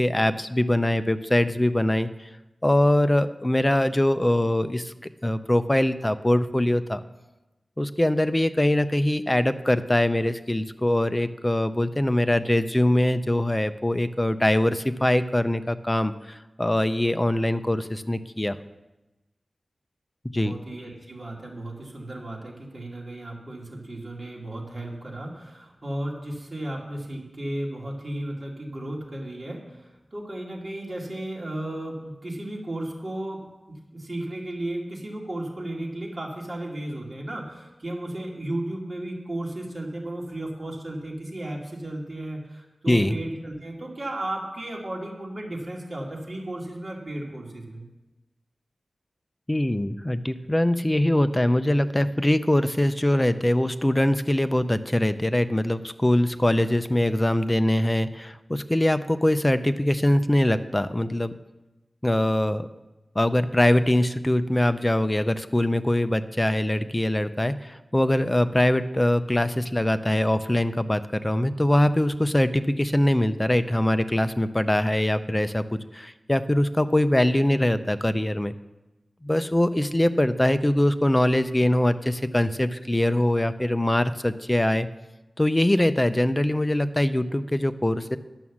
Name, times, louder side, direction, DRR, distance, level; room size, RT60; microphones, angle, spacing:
voice 1, 0.0-2.3 2.6-4.9 5.2-7.0 7.8-18.6 20.3-20.5 42.9-43.2 49.5-61.3 62.0-62.7 63.2-78.5 79.2-84.9 85.4-88.2, left 1 dB, 20° left, 11 dB, 0.6 m, -23 dB
voice 2, 20.3-47.9, right 1 dB, 40° right, -1 dB, 2.4 m, -34 dB
11.0 x 6.1 x 7.2 m, 1.0 s
wide cardioid pair, 65°, 0 cm